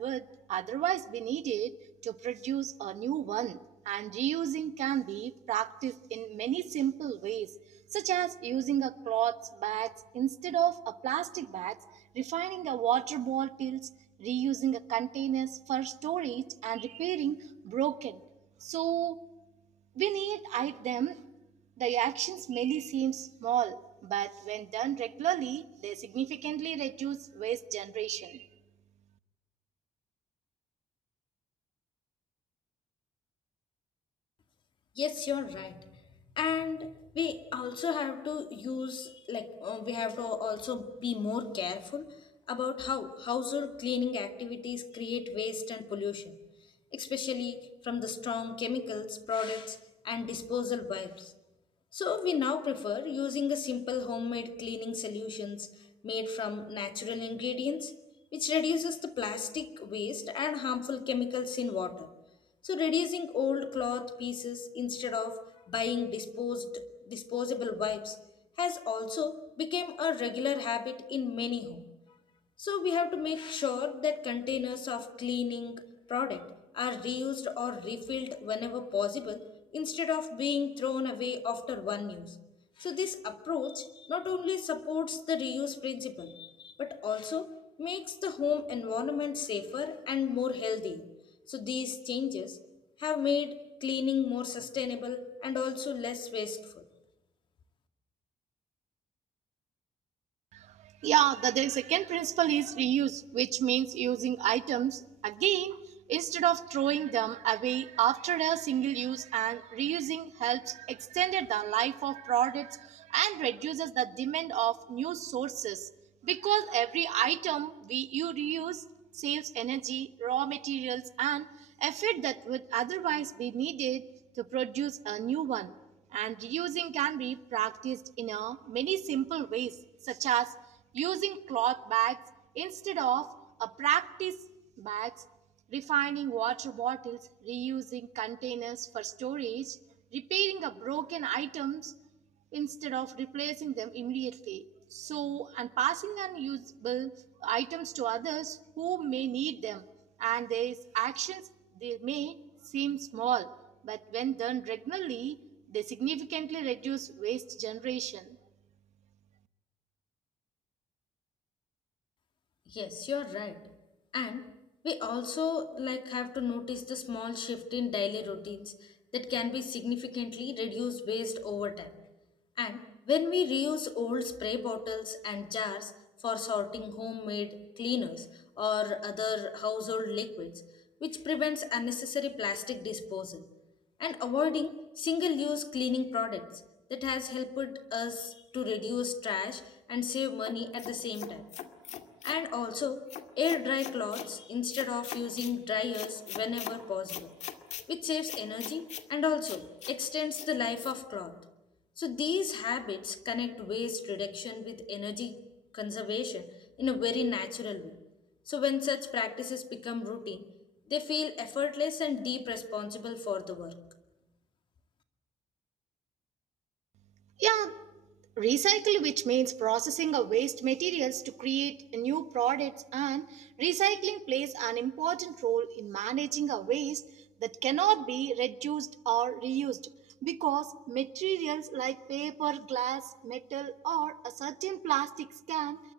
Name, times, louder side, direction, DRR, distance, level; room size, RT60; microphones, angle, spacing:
voice 1, 0.0-1.8 2.0-3.6 3.8-7.5 7.9-13.8 14.2-18.2 18.6-19.2 20.0-21.2 21.8-23.8 24.0-28.5 100.5-105.8 106.1-115.9 116.2-118.8 119.1-121.5 121.8-124.0 124.3-125.7 126.1-129.8 130.0-130.5 130.9-132.2 132.5-133.3 133.6-134.4 134.8-135.1 135.7-139.8 140.1-141.9 142.5-144.6 144.9-147.1 147.4-149.8 150.2-151.4 151.8-152.4 152.7-153.5 153.8-155.3 155.7-158.4 217.4-217.7 218.4-227.0 227.4-229.8 230.2-235.8, right 11 dB, 85° right, 13 dB, 1.1 m, -31 dB
voice 2, 35.0-35.8 36.4-36.9 37.1-42.1 42.5-46.3 46.9-49.8 50.0-51.3 51.9-57.9 58.3-62.1 62.6-65.4 65.7-68.2 68.6-71.8 72.6-75.8 76.1-76.5 76.7-79.4 79.7-82.4 82.8-87.5 87.8-91.1 91.5-92.6 93.0-96.8 162.7-163.6 164.1-164.4 164.8-171.9 172.6-175.9 176.2-180.6 181.0-183.4 184.0-186.5 186.9-191.4 192.2-193.0 193.4-197.3 197.9-198.8 199.1-201.3 202.0-205.3 205.7-206.5 206.8-207.9 208.5-210.5 210.9-213.8, left 6 dB, 45° left, 8 dB, 2.1 m, -33 dB
sound 1, 190.4-192.4 193.1-194.3 194.7-195.5 195.9-196.7 197.1-197.8 198.2-199.1 199.4-199.9 200.3-200.5 200.8-200.9, left 10 dB, 80° left, 2.1 m, -41 dB
27.0 x 23.0 x 8.8 m, 1.0 s
cardioid pair, 165°, 11 cm